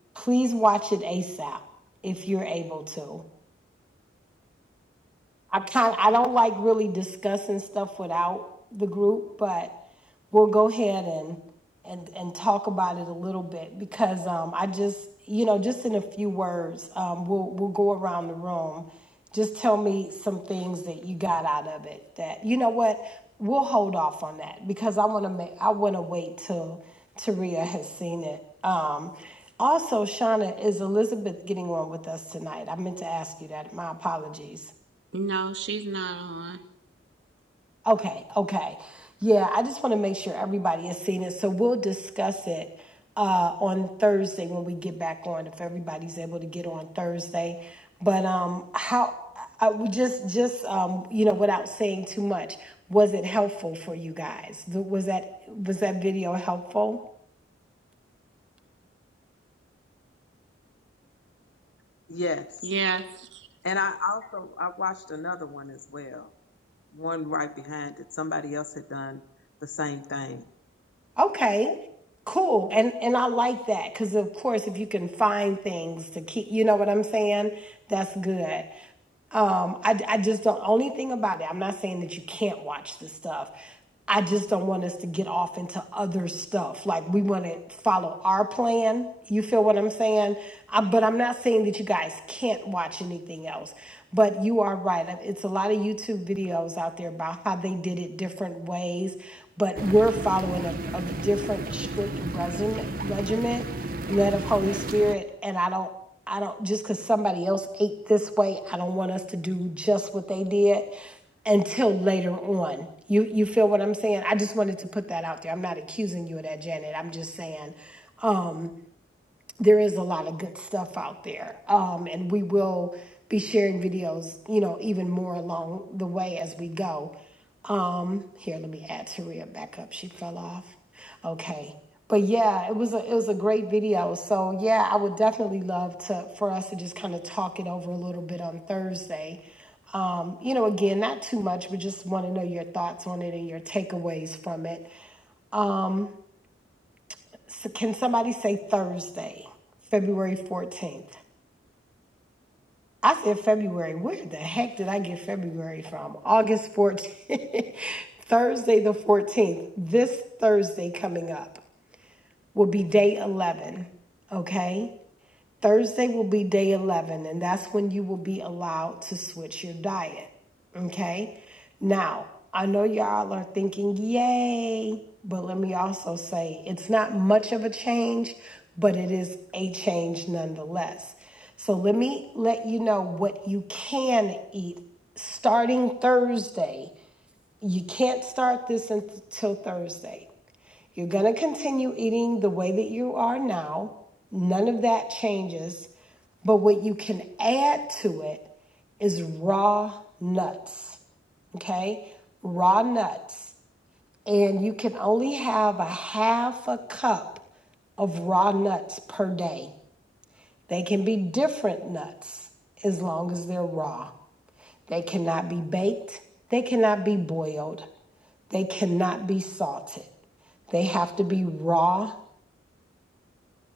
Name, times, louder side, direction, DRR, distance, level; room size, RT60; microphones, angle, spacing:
voice 1, 0.2-1.6 2.0-3.2 5.5-8.4 8.7-9.7 10.3-11.4 11.8-15.0 15.3-18.8 19.3-26.8 27.2-34.6 37.8-42.7 43.2-57.0 71.2-71.7 72.3-78.9 79.3-83.8 84.1-105.9 106.3-111.2 111.4-118.7 119.6-127.1 127.6-130.6 131.0-131.7 132.1-145.1 145.5-146.1 147.5-149.5 149.9-151.2 153.0-161.5 162.5-163.9 164.3-164.9 165.6-170.3 170.7-172.2 172.5-184.8 185.2-186.9 187.6-189.0 189.3-190.2 191.0-193.9 194.3-195.9 196.4-198.4 199.0-201.0 201.5-202.0 202.4-203.5 204.3-207.2 208.0-209.7 210.7-212.5 212.8-214.1 214.6-216.2 216.5-217.9 218.5-220.0 220.7-222.1, equal, 5° right, 5 dB, 2.6 m, -26 dB
voice 2, 35.1-36.6 62.6-63.5, right 4 dB, 75° right, 9 dB, 2.3 m, -30 dB
voice 3, 62.1-62.5 63.6-66.3 66.9-69.2 69.6-70.5 71.7-71.8, left 3 dB, 70° left, 13 dB, 1.5 m, -31 dB
sound 1, 99.8-105.1, right 2 dB, 50° right, 1.7 m, -33 dB
27.5 x 17.0 x 8.8 m, 0.68 s
head